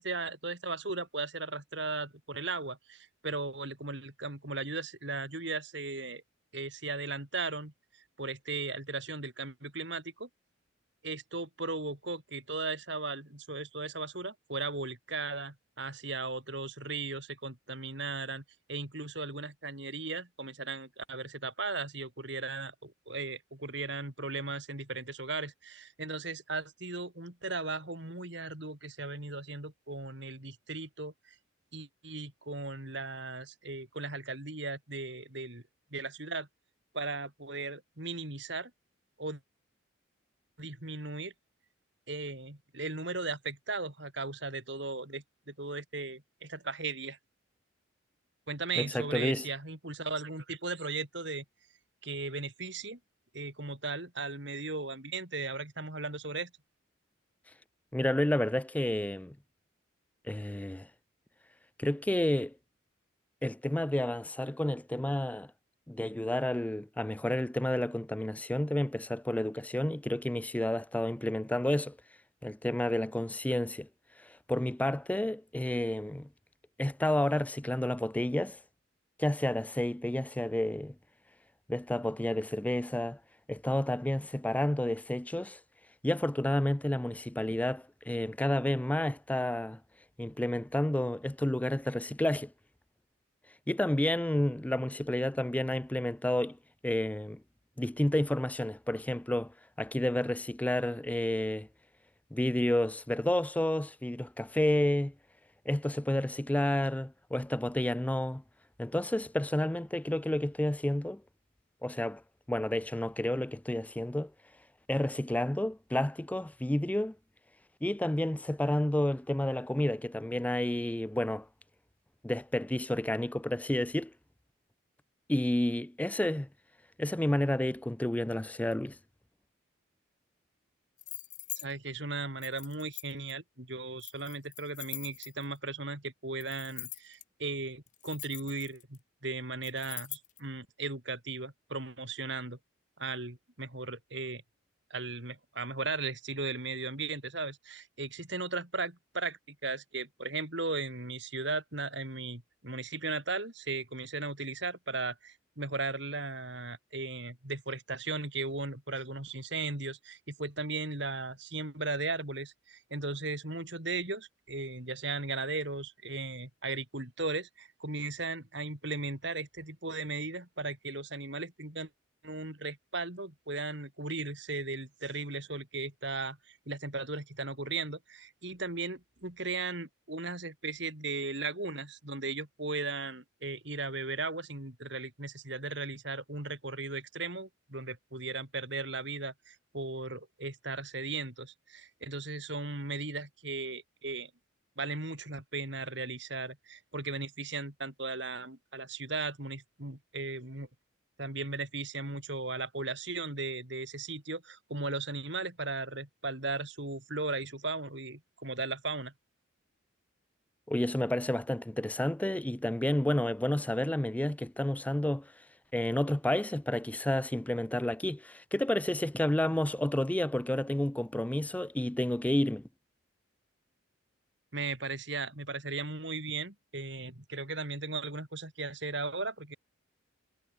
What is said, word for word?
toda esta basura pueda ser arrastrada por el agua, pero le- como, el cam- como la ayuda se- las lluvias se, eh, se adelantaron por esta alteración del cambio climático, esto provocó que toda esa, bal- so- toda esa basura fuera volcada hacia otros ríos, se contaminaran e incluso algunas cañerías comenzaran a verse tapadas y ocurrieran, eh, ocurrieran problemas en diferentes hogares. Entonces ha sido un trabajo muy arduo que se ha venido haciendo con el distrito y, y con las, eh, con las alcaldías de, del- de la ciudad para poder minimizar o disminuir eh, el número de afectados a causa de todo, de, de todo este, esta tragedia. Cuéntame Exacto, sobre si Luis. has impulsado algún tipo de proyecto de, que beneficie eh, como tal al medio ambiente, ahora que estamos hablando sobre esto. Mira, Luis, la verdad es que eh, creo que el tema de avanzar con el tema de ayudar al- a mejorar el tema de la contaminación debe empezar por la educación y creo que mi ciudad ha estado implementando eso, el tema de la conciencia. Por mi parte, em, he estado ahora reciclando las botellas, ya sea de aceite, ya sea de, de estas botellas de cerveza. He estado también separando desechos y afortunadamente la municipalidad eh, cada vez más está implementando estos lugares de reciclaje. Y también la municipalidad también ha implementado eh, distintas informaciones. Por ejemplo, aquí debe reciclar eh, vidrios verdosos, vidrios café, esto se puede reciclar o estas botellas no. Entonces, personalmente creo que lo que estoy haciendo, o sea, bueno, de hecho no creo lo que estoy haciendo, es reciclando plásticos, vidrio y también separando el tema de la comida, que también hay, bueno, desperdicio orgánico, por así decir. Y ese, esa es mi manera de ir contribuyendo a la sociedad, Luis. Sabes que es una manera muy genial. Yo solamente espero que también existan más personas que puedan eh, contribuir de manera mm, educativa, promocionando al mejor, eh, al me- a mejorar el estilo del medio ambiente, ¿sabes? Existen otras prac- prácticas que, por ejemplo, en mi ciudad, na- en mi municipio natal, se comienzan a utilizar para mejorar la eh, deforestación que hubo en- por algunos incendios y fue también la siembra de árboles. Entonces, muchos de ellos, eh, ya sean ganaderos, eh, agricultores, comienzan a implementar este tipo de medidas para que los animales tengan un respaldo, puedan cubrirse del terrible sol que está y las temperaturas que están ocurriendo, y también crean unas especies de lagunas donde ellos puedan eh, ir a beber agua sin reali- necesidad de realizar un recorrido extremo donde pudieran perder la vida por estar sedientos. Entonces son medidas que eh, vale mucho la pena realizar porque benefician tanto a la, a la ciudad, muni- eh, mu- también benefician mucho a la población de, de ese sitio, como a los animales para respaldar su flora y su fauna, y como tal la fauna. Oye, eso me parece bastante interesante y también, bueno, es bueno saber las medidas que están usando en otros países para quizás implementarla aquí. ¿Qué te parece si es que hablamos otro día? Porque ahora tengo un compromiso y tengo que irme. Me parecía, me parecería muy bien. Eh, creo que también tengo algunas cosas que hacer ahora porque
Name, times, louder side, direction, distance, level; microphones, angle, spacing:
voice 1, 0.0-6.2 6.5-7.7 8.2-10.3 11.0-18.4 18.7-31.3 31.7-35.6 35.9-36.5 36.9-38.7 39.2-39.4 40.6-41.3 42.1-47.2 48.5-51.4 52.0-53.0 53.3-56.5 131.6-142.6 143.0-144.4 144.9-171.9 172.2-194.3 194.8-200.7 201.2-209.1 224.5-229.6, right 3 dB, 60° right, 3.8 m, -37 dB
voice 2, 48.8-49.5 57.9-59.4 60.3-60.9 61.8-62.5 63.4-65.5 65.9-72.0 72.4-73.9 74.2-76.3 76.8-78.6 79.2-80.9 81.7-83.2 83.5-85.6 86.0-89.8 90.2-92.5 93.7-96.6 96.8-97.4 97.8-101.7 102.3-105.1 105.7-108.4 108.8-111.2 111.8-112.2 112.5-114.3 114.9-117.2 117.8-121.5 122.2-124.1 125.3-126.5 127.0-129.0 210.7-215.3 215.7-222.7, left 1 dB, 5° left, 0.4 m, -30 dB
sound 1, 131.0-131.7 132.4-133.3 134.0-135.6 136.4-137.2 137.9-139.0 139.6-140.4, left 15 dB, 40° left, 1.4 m, -42 dB
head